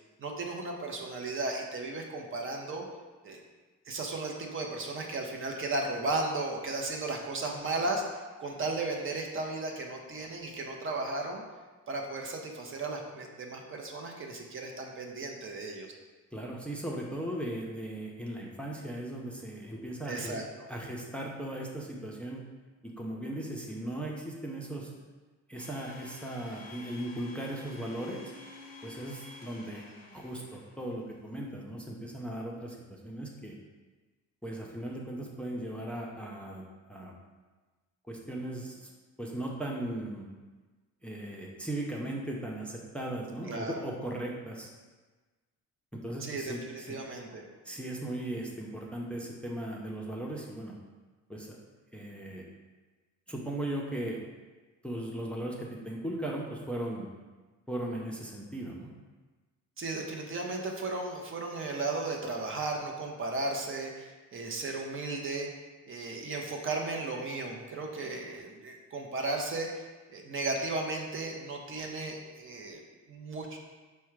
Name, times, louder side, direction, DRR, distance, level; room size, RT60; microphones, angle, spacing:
voice 1, 0.2-2.8 3.2-3.4 3.9-11.4 11.9-15.9 20.0-20.7 43.5-43.9 46.2-47.4 59.8-65.5 65.9-72.8 73.1-73.6, right 2 dB, 45° right, 1 dB, 0.6 m, -35 dB
voice 2, 16.3-20.4 20.7-22.4 22.8-24.9 25.5-28.2 28.8-29.8 30.1-33.6 34.4-37.1 38.1-38.9 39.2-40.3 41.0-44.7 45.9-47.0 47.6-50.8 51.3-51.6 51.9-52.5 53.3-54.2 54.8-57.1 57.7-58.9, right 1 dB, 5° left, -2 dB, 0.5 m, -37 dB
Domestic sounds home sounds, 25.6-31.1, left 2 dB, 30° left, 1.0 m, -50 dB
4.6 x 2.2 x 4.5 m, 1.3 s
cardioid pair, 90°, 30 cm